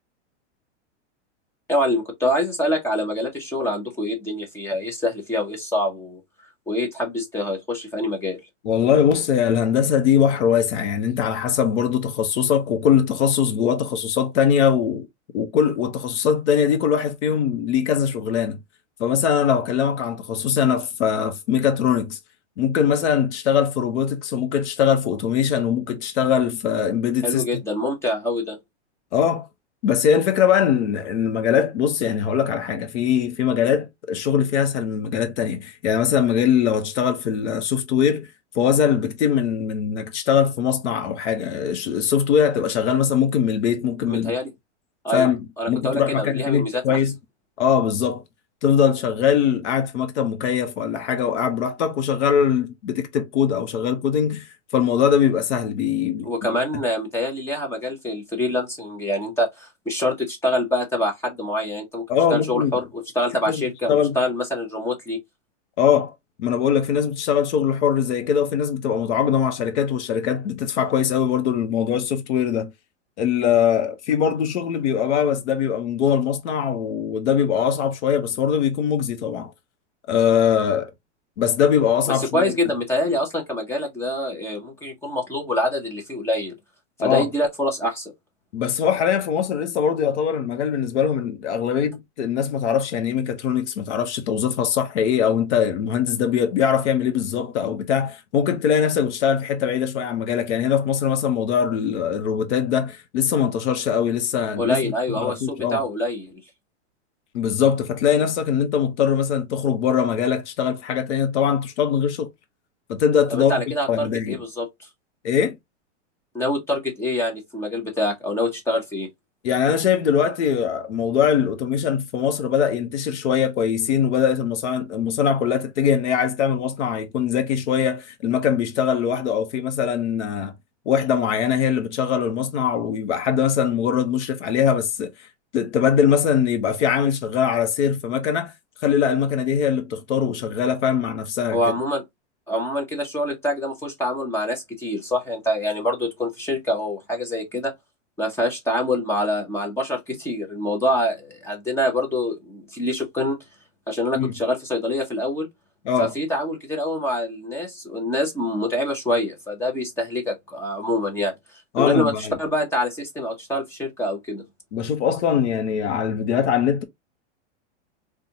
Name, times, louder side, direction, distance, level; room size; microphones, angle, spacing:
voice 1, 1.7-6.2 6.7-8.4 27.2-28.6 44.1-44.5 45.0-45.3 45.6-47.0 56.2-62.0 62.3-65.2 82.1-86.5 87.0-88.1 104.6-106.4 113.3-114.7 116.3-119.1 141.5-142.0 142.5-147.7 148.2-153.4 153.9-155.5 156.0-161.3 161.8-164.4, left 1 dB, 5° left, 0.8 m, -25 dB
voice 2, 8.6-15.1 15.3-18.6 19.0-22.2 22.6-27.4 29.1-29.5 29.8-38.3 38.5-44.3 45.1-47.1 47.6-48.2 48.6-56.3 62.1-62.8 63.5-64.1 65.8-66.1 66.4-72.7 73.2-79.5 80.1-80.9 81.4-82.4 87.0-87.3 88.5-105.8 107.3-112.3 112.9-113.6 113.9-114.4 115.2-115.6 119.4-130.5 130.9-135.1 135.5-138.5 138.8-141.6 154.2-154.3 155.8-156.1 161.7-162.4 164.7-166.8, left 8 dB, 70° left, 0.9 m, -21 dB
4.0 x 2.4 x 2.8 m
supercardioid pair, 155°, 36 cm